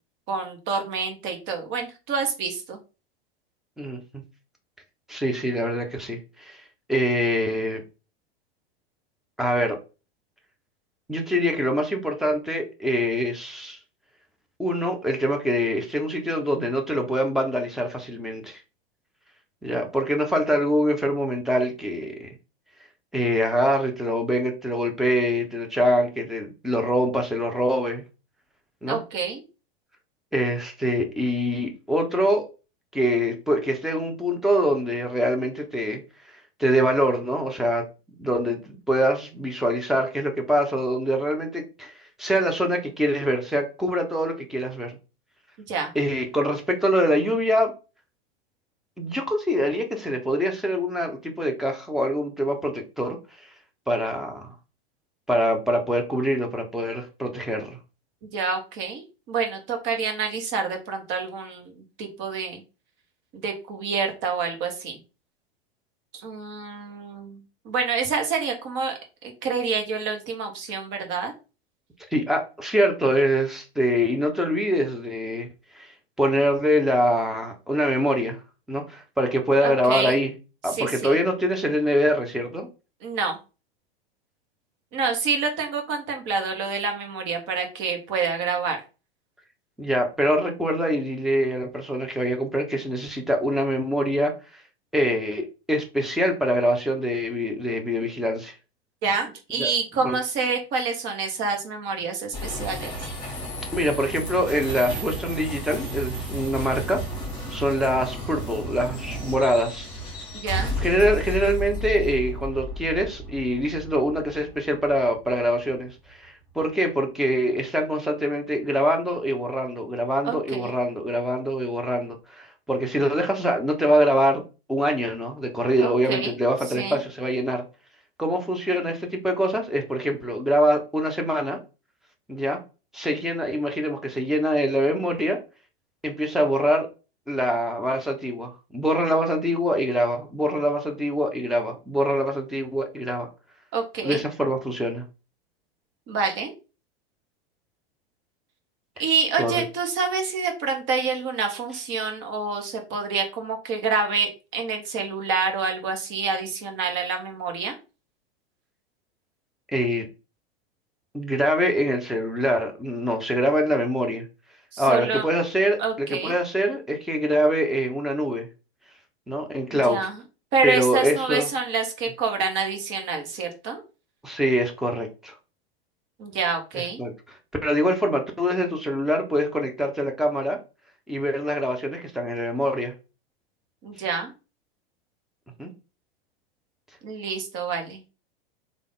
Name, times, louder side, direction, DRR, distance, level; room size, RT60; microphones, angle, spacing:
voice 1, 0.3-2.8 28.9-29.4 45.7-45.9 58.3-61.7 62.0-62.6 63.3-65.0 66.2-67.4 67.6-69.0 69.4-71.3 79.6-80.2 80.7-81.1 83.0-83.4 84.9-88.8 99.0-102.9 110.3-110.7 120.2-120.7 125.8-126.3 126.7-127.0 143.7-144.2 146.1-146.5 149.0-157.8 164.7-165.2 165.8-166.3 169.7-170.2 170.5-173.8 176.2-177.0 183.8-184.3 187.0-188.0, right 5 dB, 40° right, 4 dB, 1.2 m, -27 dB
voice 2, 3.8-4.2 5.1-6.6 6.9-7.8 9.4-9.8 11.1-13.8 14.6-18.6 19.6-22.3 23.1-28.0 28.8-29.0 30.3-32.4 32.9-36.0 36.6-37.9 38.2-41.9 42.2-45.0 45.9-47.7 49.0-53.2 53.9-54.5 55.3-57.8 72.1-75.5 75.7-75.9 76.2-78.4 78.7-80.3 80.6-82.7 89.8-94.3 94.9-98.5 99.6-99.7 100.0-100.2 103.7-107.0 107.5-109.9 110.8-124.4 124.7-127.6 128.2-131.6 132.3-132.6 132.9-135.4 136.0-136.9 137.3-143.3 144.0-145.0 149.4-149.6 159.7-160.0 161.1-164.2 164.8-168.5 169.3-170.1 170.6-171.5 174.2-175.3 176.7-177.1 177.6-180.6 181.1-182.9 185.6-185.7, equal, ahead, 2 dB, 0.7 m, -24 dB
sound 1, 102.3-115.7, equal, 15° left, 1.9 m, -33 dB
3.4 x 2.5 x 3.6 m, 0.31 s
hypercardioid pair, 100°, 31 cm